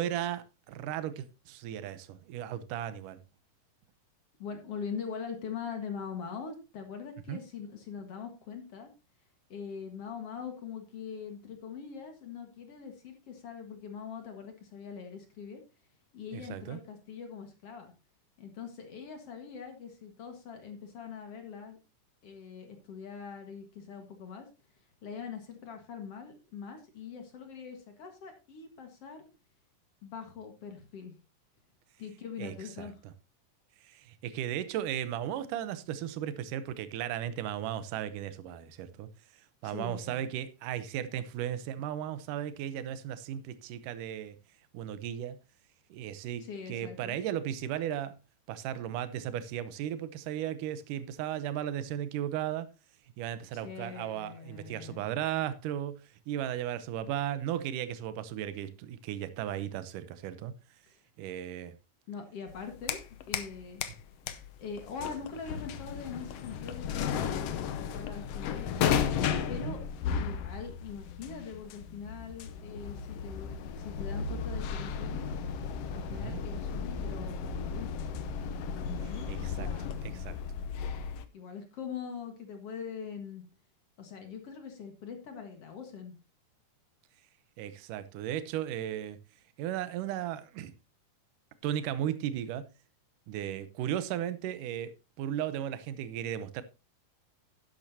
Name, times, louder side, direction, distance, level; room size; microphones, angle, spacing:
voice 1, 0.0-3.2 7.3-7.4 16.3-16.8 32.4-33.1 33.8-39.1 39.6-44.4 44.7-45.4 45.9-48.2 48.5-52.7 53.2-56.0 56.3-60.5 61.2-61.8 69.6-69.8 76.1-76.4 79.3-79.7 80.0-80.4 87.6-89.2 89.6-90.7 91.6-92.6 93.3-94.9 95.2-96.6, right 11 dB, 80° right, 2.4 m, -35 dB
voice 2, 4.4-8.9 9.5-15.6 16.1-17.9 18.4-21.8 22.2-24.5 25.0-29.2 30.0-31.1 32.0-33.0 39.6-40.3 46.4-47.2 53.5-55.1 62.1-63.0 63.3-63.8 64.6-68.8 69.5-69.8 70.1-75.3 75.9-77.9 78.8-80.0 81.3-83.4 84.0-86.2, left 6 dB, 55° left, 2.4 m, -42 dB
sound 1, 62.5-63.5 63.8-81.3, left 7 dB, 70° left, 1.6 m, -34 dB
12.0 x 10.5 x 2.7 m
omnidirectional pair, 3.7 m